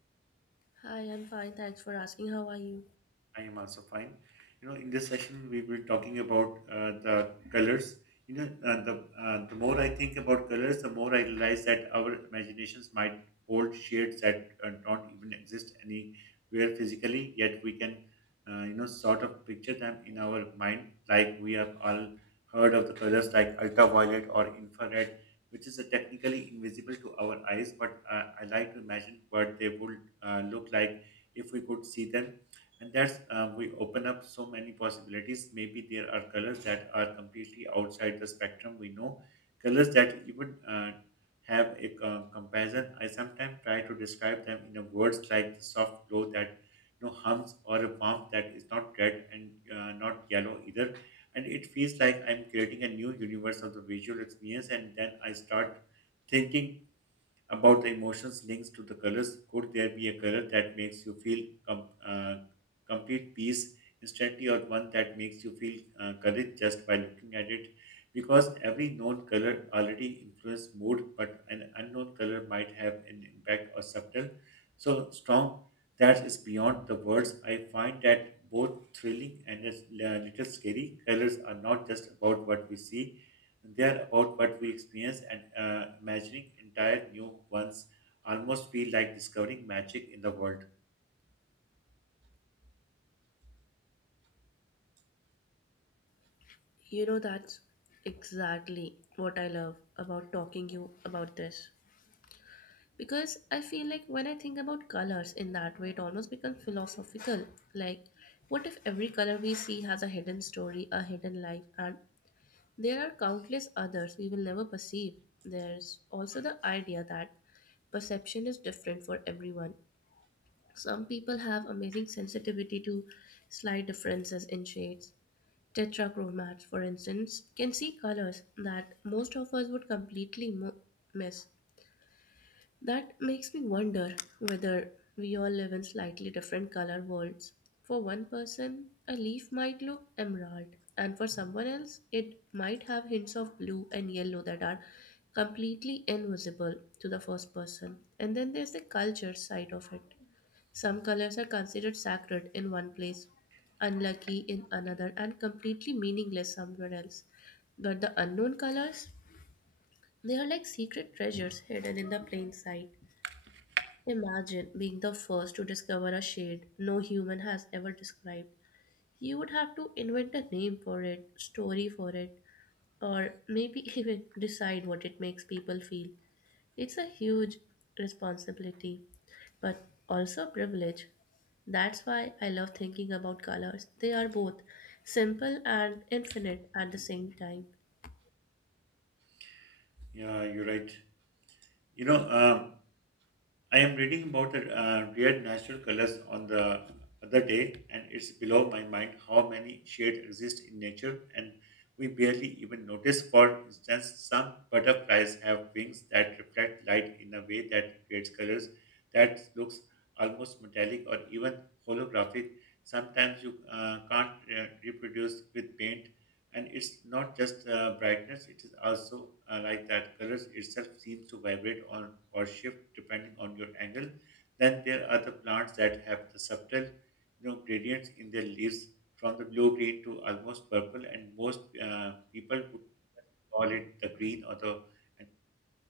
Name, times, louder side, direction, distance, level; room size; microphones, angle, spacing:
voice 1, 0.8-2.8 96.9-97.6 98.0-101.7 102.4-112.0 112.8-115.1 115.4-117.3 117.9-119.7 120.7-125.1 125.7-130.7 131.1-131.4 132.8-134.9 135.2-137.5 137.9-140.7 141.0-150.0 150.7-153.2 153.8-159.4 160.2-162.9 164.1-168.5 169.2-172.6 173.0-176.1 176.8-177.6 178.0-179.0 179.3-181.1 181.7-187.7, left 3 dB, 50° left, 0.9 m, -36 dB
voice 2, 3.3-4.1 4.6-7.9 8.3-13.1 13.5-16.2 16.5-18.0 18.5-22.1 22.5-25.1 25.6-30.9 31.4-32.3 32.8-39.1 39.6-41.0 41.5-46.5 47.0-51.0 51.3-55.7 56.3-56.7 57.5-62.4 62.9-63.7 64.0-74.3 74.8-75.6 76.0-83.1 83.6-87.7 88.2-90.6 189.4-189.6 190.1-191.0 192.0-192.7 193.7-196.9 197.2-201.5 202.0-208.7 209.1-209.8 210.2-211.6 211.9-212.5 212.9-216.0 216.5-218.5 218.7-222.7 223.1-224.1 224.6-226.9 227.4-228.9 229.2-232.2 232.5-232.7 233.5-234.8 235.2-235.3, right 3 dB, 65° right, 1.9 m, -31 dB
18.0 x 10.0 x 7.2 m
head